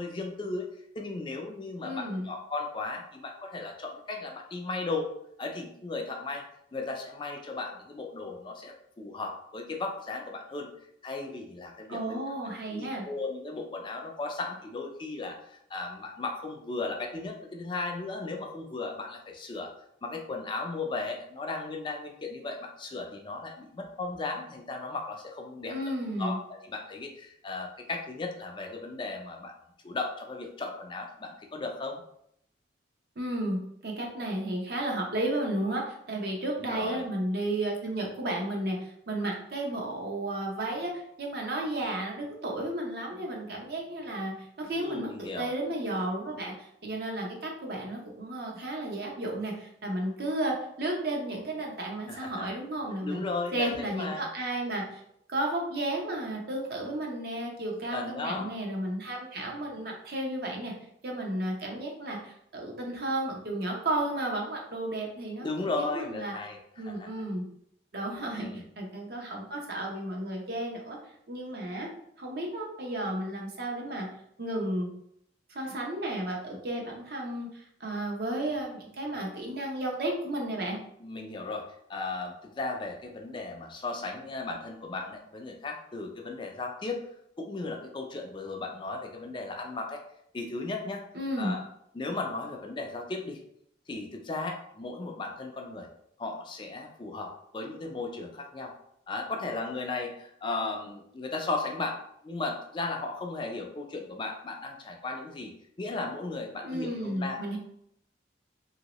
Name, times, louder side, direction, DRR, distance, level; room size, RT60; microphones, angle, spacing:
voice 1, 0.0-5.1 5.4-6.4 6.7-10.7 11.0-12.2 12.7-19.7 20.0-25.8 26.2-29.5 29.8-32.0 36.6-37.0 44.7-45.5 52.1-52.5 53.0-54.2 57.9-58.5 65.4-67.1 68.4-68.6 81.0-87.0 87.4-90.0 90.3-91.0 91.4-91.6 91.9-93.4 93.9-95.9 96.2-98.7 99.1-102.0 102.2-105.5 105.8-107.4, left 3 dB, 25° left, 2 dB, 0.3 m, -36 dB
voice 2, 1.8-2.3 11.9-13.1 25.7-26.4 33.2-53.2 53.5-55.0 55.3-60.7 61.0-66.3 66.8-67.4 67.9-71.0 71.3-71.9 72.2-74.1 74.4-74.9 75.5-80.8 91.1-91.5 106.6-107.6, right 1 dB, 55° right, 0 dB, 0.7 m, -33 dB
3.0 x 2.7 x 2.9 m, 0.73 s
head